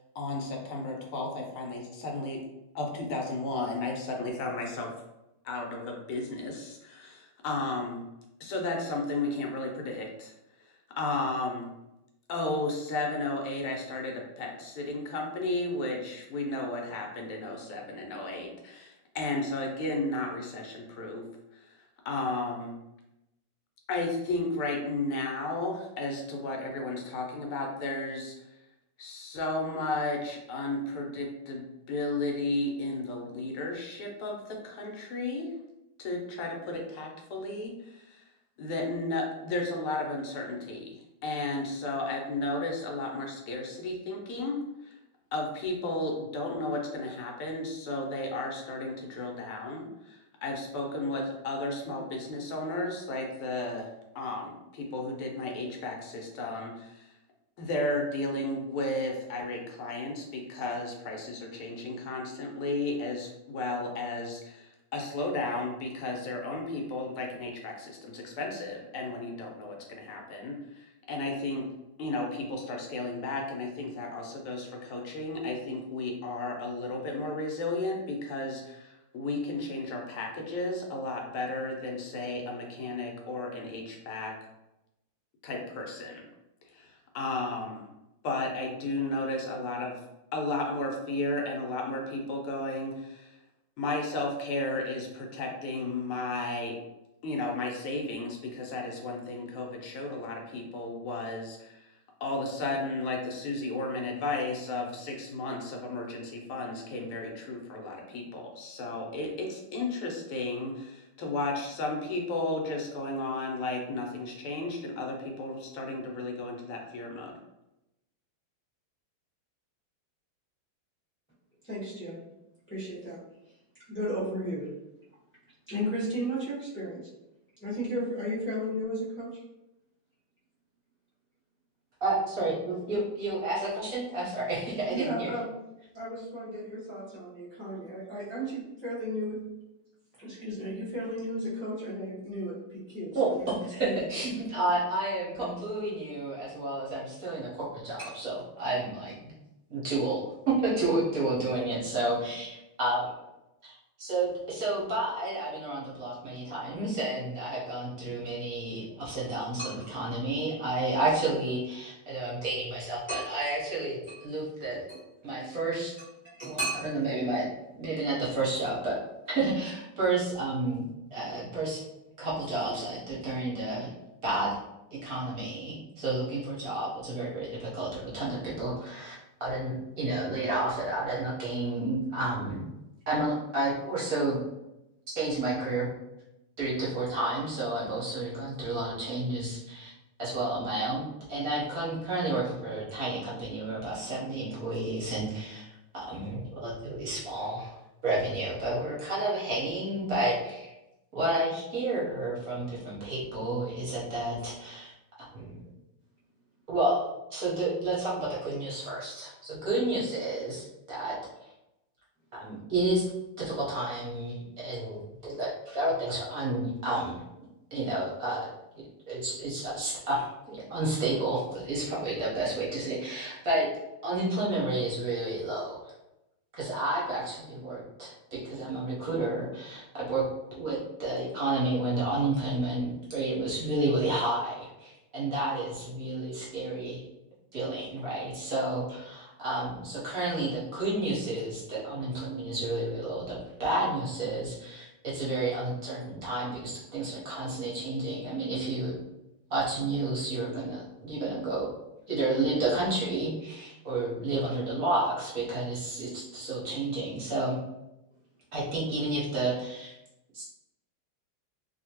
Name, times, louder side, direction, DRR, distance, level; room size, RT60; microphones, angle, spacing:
voice 1, 0.1-2.4 2.7-4.9 5.4-8.0 8.4-10.3 11.0-11.7 12.3-21.3 21.5-21.7 22.0-22.7 23.9-28.3 29.0-35.5 36.0-38.2 38.6-44.9 45.3-53.9 54.1-57.1 57.6-71.7 72.0-84.3 85.4-86.2 86.7-87.8 88.2-90.0 90.3-93.3 93.8-96.8 97.2-101.8 102.2-117.4, left 2 dB, 90° left, 1 dB, 1.6 m, -33 dB
voice 2, 121.6-122.2 122.7-123.2 123.9-124.7 125.7-127.1 127.6-129.4 134.9-135.6 135.9-139.5 140.2-143.4 143.8-144.1 148.0-148.1 159.6-159.9 163.1-163.2 164.1-164.2 164.9-165.0 166.2-166.9, equal, 10° left, -9 dB, 0.7 m, -34 dB
voice 3, 132.0-135.4 143.1-149.1 149.7-150.2 150.5-153.1 153.6-164.8 165.2-165.9 166.5-167.5 167.8-169.0 169.3-170.8 171.1-171.8 172.2-173.9 174.2-174.6 175.0-182.7 183.1-184.4 185.1-185.9 186.6-189.9 190.2-195.7 196.1-197.8 198.0-200.7 201.1-204.9 205.3-205.6 206.7-211.2 212.3-213.0 213.4-217.2 217.7-218.5 219.1-223.7 224.0-225.8 226.5-230.2 230.6-237.0 237.5-248.9 249.5-251.7 252.1-257.6 258.5-259.9 260.3-260.4, right 2 dB, 55° right, -6 dB, 1.0 m, -31 dB
3.2 x 2.7 x 2.8 m, 0.91 s
omnidirectional pair, 2.4 m